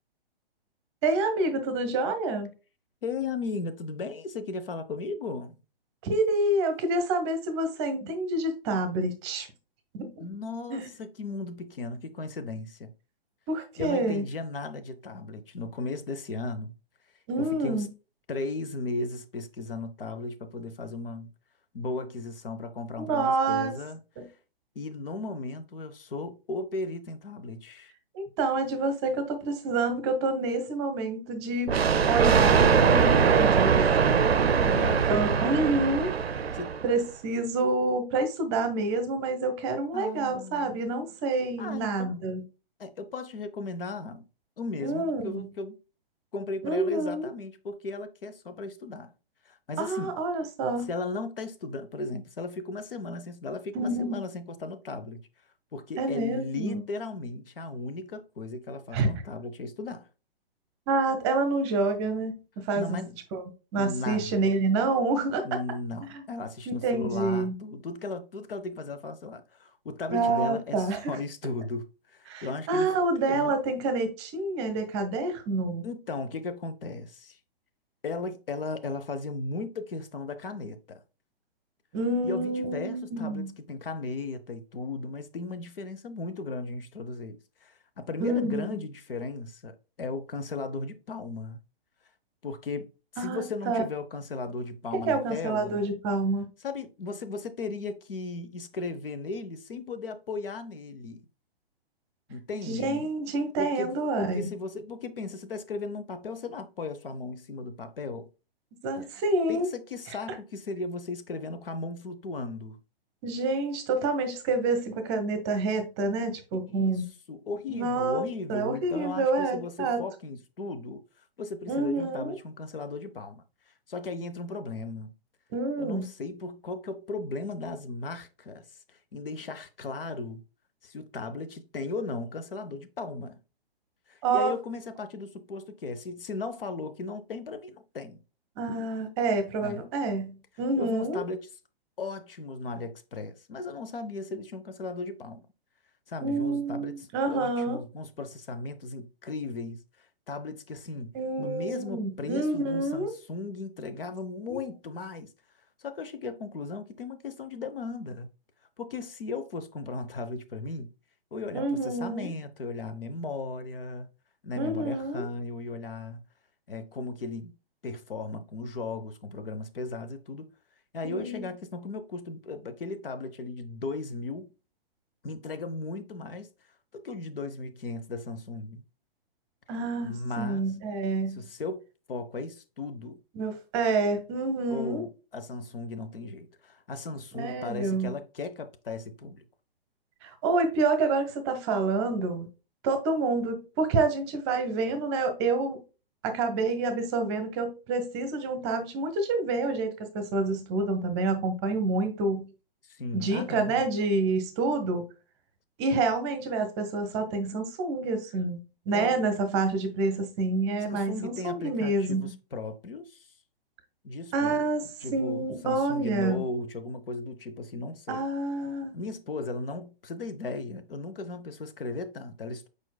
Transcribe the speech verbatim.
Ei, amigo, tudo jóia? Ei, amiga, tudo bem? Você queria falar comigo? Queria, eu queria saber se você entende de tablet. Nossa, que mundo pequeno, que coincidência. Por Eu não quê? entendia nada de tablet. No começo desse ano, eu fiquei uns Hum, três meses pesquisando tablet para poder fazer uma boa aquisição para comprar um para minha esposa. nossa. E no momento eu sou o perito em tablet. Então, é de você que eu tô precisando, porque eu tô nesse momento de olhar tablet todo dia, assim. Eu, uhum, Você... preciso para estudar mesmo, mas eu quero um legal, Ah, sabe? Não sei ah, então nada. é, eu posso te recomendar o mesmo que eu, Hum, que eu comprei para ela uhum. exatamente porque ela quer só para estudar. Mas Ah, assim, olha se só. ela não está estudando, por exemplo, se ela fica uma semana sem estudar, ela fica uma semana sem encostar no tablet. Porque É é mesmo? literalmente a única coisa que ela faz com o tablet é estudar. Ah, ela não joga, né? Não Não, faz, mas tipo, não assiste nada. nele, não? Não. Ela assiste no celular, Entendi. tudo, tudo que ela, tudo que ela tem que fazer, ela faz no celular. O tablet dela Ah, é tá. só estudo. Eu acho que ele Ah, o foi. dela tem canetinha? Ele é caderno? Então, o que que acontece? Ela, ela, ela fazia muita questão da caneta. E eu vi diversos tablets Hum, que têm caneta e tudo, mas tem uma diferença muito grande entre todos eles. A primeira grande uhum. diferença é o cancelador de palma. Porque se Ah, você não tá. tiver o cancelador de O que palma que é na o cancelador tela, de palma? sabe, você, você teria que escrever nele sem poder apoiar nele. Entende? Gente, Porque, entendo, porque se ai. você. Porque pensa, você está escrevendo num papel, você não apoia a sua mão em cima do papel? Pensa Sim, que saco que seria você escrevendo com a mão flutuando. gente, totalmente escrever assim com a caneta reta, né? Tipo, com. Isso, horrível, Nossa, é horrível. Então eu acho horrível, que se é, de você fato. foca em estudo, você precisa de um tablet Uhum, com cancelador de palma. Só que aí entra um problema. Eu não hum. sei por qual que é o problema das marcas em deixar claro se o tablet tem ou não cancelador de palma. E aí eu Ó, comecei a partir do suposto que é, se, se não falou que não tem, para mim não tem, ah, é, né? provável. É. Eu vi uns Uhum, tablets ótimos no AliExpress, mas eu não sabia se eles tinham cancelador de palma. Sabe, vi uns hum, tablets ótimos, aham. com uns processamentos incríveis, tablets que, assim, no mesmo Hum, preço de um uhum. Samsung entregava muito mais. Só que eu cheguei à conclusão que tem uma questão de demanda. Porque se eu fosse comprar um tablet para mim, eu ia olhar Uhum, processamento, eu ia olhar memória, né, memória uhum, RAM, eu ia olhar é, como que ele performa com jogos, com programas pesados e tudo. E aí eu ia chegar à uhum. questão que o meu custo, eh, aquele tablet ali de dois mil, me entrega muito mais do que o de dois mil e quinhentos da Samsung. Ah, sim, Mas, se é. o seu foco é estudo, Meu, é, uhum, ou a Samsung não tem jeito. A Samsung parece que ela sério. quer captar esse público. Ou e pior que agora que você tá falando, todo mundo, porque a gente vai vendo, né? Eu acabei absorvendo que eu preciso de um tablet muito de ver o jeito que as pessoas estudam também. Eu acompanho muito Sim, ah, dica, né, não. de estudo. E realmente, velho, as pessoas só têm Samsung, assim, né? É, Nessa faixa de preço, assim, é mais Samsung tem Samsung aplicativos mesmo. próprios de Ah, estudo, tipo sim, Samsung olha. Note, alguma coisa do tipo assim, não sei. Ah, Minha esposa, ela não, pra você ter ideia, eu nunca vi uma pessoa escrever tanto. Ela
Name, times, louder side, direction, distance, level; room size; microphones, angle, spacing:
voice 1, 1.0-2.5 6.0-9.5 9.9-10.2 10.7-10.9 13.5-14.2 17.3-17.9 23.0-23.7 24.2-24.3 28.1-31.8 32.1-34.2 35.1-36.1 36.8-42.4 44.8-45.5 46.6-47.3 49.8-50.9 53.7-54.2 56.0-56.8 58.9-59.1 60.9-63.0 63.3-63.4 63.7-65.4 66.1-66.2 66.7-67.5 70.1-71.1 72.3-75.8 81.9-83.5 88.2-88.7 93.2-93.8 94.9-96.4 102.7-104.4 108.8-109.7 113.2-117.1 117.7-120.0 121.7-122.4 125.5-126.1 134.2-134.5 138.6-141.2 146.2-147.8 151.1-153.1 154.5-154.6 161.5-162.3 164.6-165.3 171.0-171.4 179.7-181.4 183.4-185.0 187.3-188.1 190.2-192.5 192.8-195.8 196.2-202.5 203.1-205.0 205.8-208.6 208.9-212.3 214.3-216.4 218.1-218.9, right 3 dB, 25° right, 0.8 m, -28 dB
voice 2, 3.0-5.6 10.2-12.9 13.8-16.7 17.4-17.9 18.3-21.3 21.7-24.0 24.8-27.9 34.6-35.5 36.5-36.7 39.9-40.8 41.6-42.3 42.8-44.3 44.6-45.8 46.3-49.1 49.4-50.2 50.9-55.2 55.7-60.1 62.7-63.2 63.8-64.5 65.4-73.5 75.8-77.4 78.0-81.0 82.2-91.6 92.4-95.9 96.6-101.2 102.3-103.1 103.6-108.3 109.5-112.8 116.7-117.0 117.3-121.0 121.4-125.1 125.8-130.4 130.8-133.4 134.1-138.2 139.6-139.9 140.8-141.5 142.0-145.5 146.1-151.1 151.4-155.3 155.8-158.3 158.8-160.9 161.3-164.1 164.4-166.2 166.7-167.5 167.8-170.5 170.9-174.5 175.2-176.5 176.9-178.8 180.0-180.7 181.4-183.2 184.7-189.4 202.8-203.8 208.9-209.2 210.8-213.3 214.0-214.7 215.0-218.2 218.9-222.7, left 3 dB, 65° left, 0.8 m, -36 dB
Thunder, 31.7-37.0, right 6 dB, 80° right, 0.5 m, -22 dB
4.7 x 4.4 x 2.2 m
figure-of-eight pair, 125°, 30 cm